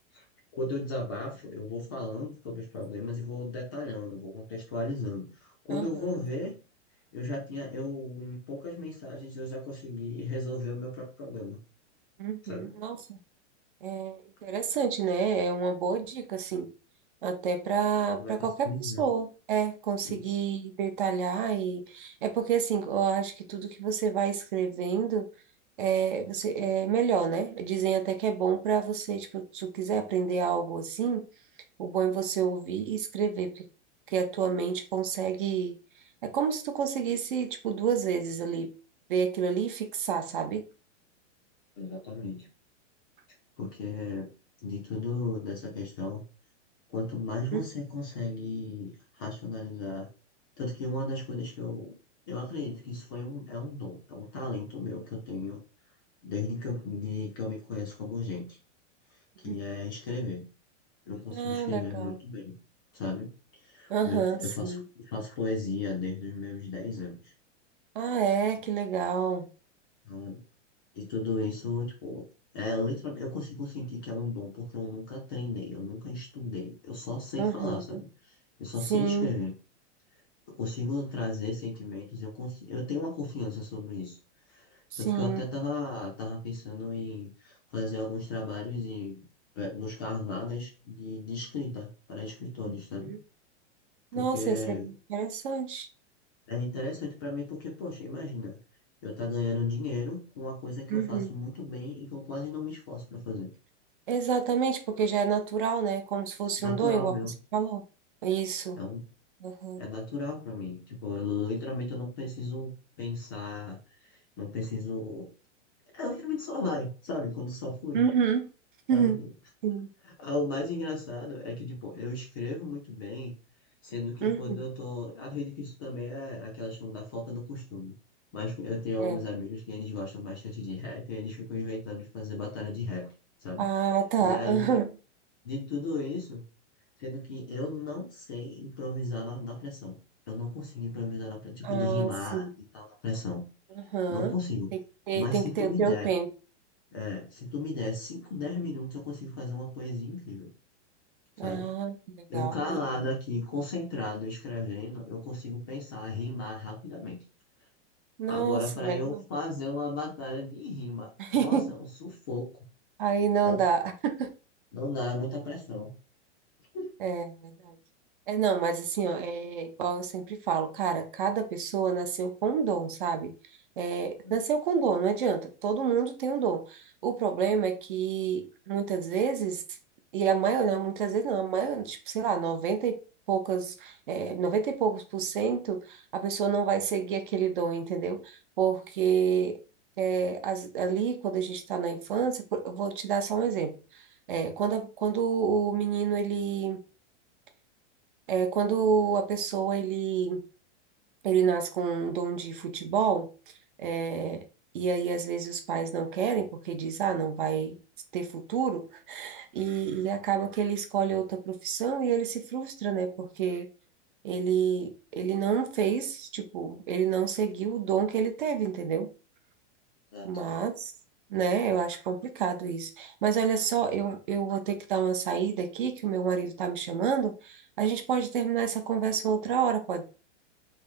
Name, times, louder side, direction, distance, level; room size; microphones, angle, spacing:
voice 1, 0.5-6.5 7.1-11.6 12.4-12.7 18.2-19.0 20.0-20.4 41.8-42.5 43.6-44.3 44.6-46.2 46.9-50.1 50.6-51.9 52.3-55.6 56.2-58.6 59.4-60.4 61.1-62.5 62.9-63.3 63.6-67.3 70.0-70.4 70.9-72.2 72.5-78.3 78.6-79.5 80.5-84.2 84.5-89.3 89.6-93.1 94.1-94.9 96.5-98.6 99.0-103.5 106.6-107.3 108.8-109.0 109.8-112.7 113.0-113.8 114.1-115.3 115.9-118.0 118.9-119.3 120.0-123.3 123.8-127.9 128.3-133.1 133.4-133.7 134.2-134.8 135.4-136.4 137.0-140.0 140.3-142.4 142.7-143.4 144.1-144.7 145.1-146.1 146.9-150.5 151.4-151.7 152.3-157.2 158.3-162.5 163.4-163.6 164.7-165.9 166.7-166.9 174.2-174.4 220.1-220.3, left 3 dB, 20° left, 0.4 m, -35 dB
voice 2, 12.2-13.2 13.8-16.7 17.2-25.3 25.8-31.2 31.8-33.7 34.1-35.8 36.2-38.7 39.1-40.6 47.5-47.6 59.4-59.5 61.3-62.2 63.9-64.8 68.0-69.5 77.4-78.0 78.9-79.3 84.9-85.4 93.0-93.2 94.1-95.9 100.9-101.3 104.1-107.1 107.5-107.8 108.2-108.8 109.4-109.8 117.9-118.5 118.9-119.2 119.6-119.9 124.2-124.6 129.0-129.2 133.6-134.9 141.6-142.5 143.9-144.3 145.1-146.3 151.4-153.0 158.2-159.2 161.2-161.7 163.0-164.3 167.0-167.8 168.3-173.3 173.8-179.6 180.1-183.0 183.3-189.6 190.0-196.8 198.3-200.4 201.2-203.3 203.8-204.4 204.7-207.8 208.1-213.7 214.2-219.1 220.2-220.9 221.3-230.0, right 7 dB, 45° right, 0.5 m, -29 dB
3.3 x 2.5 x 3.6 m
supercardioid pair, 170°, 36 cm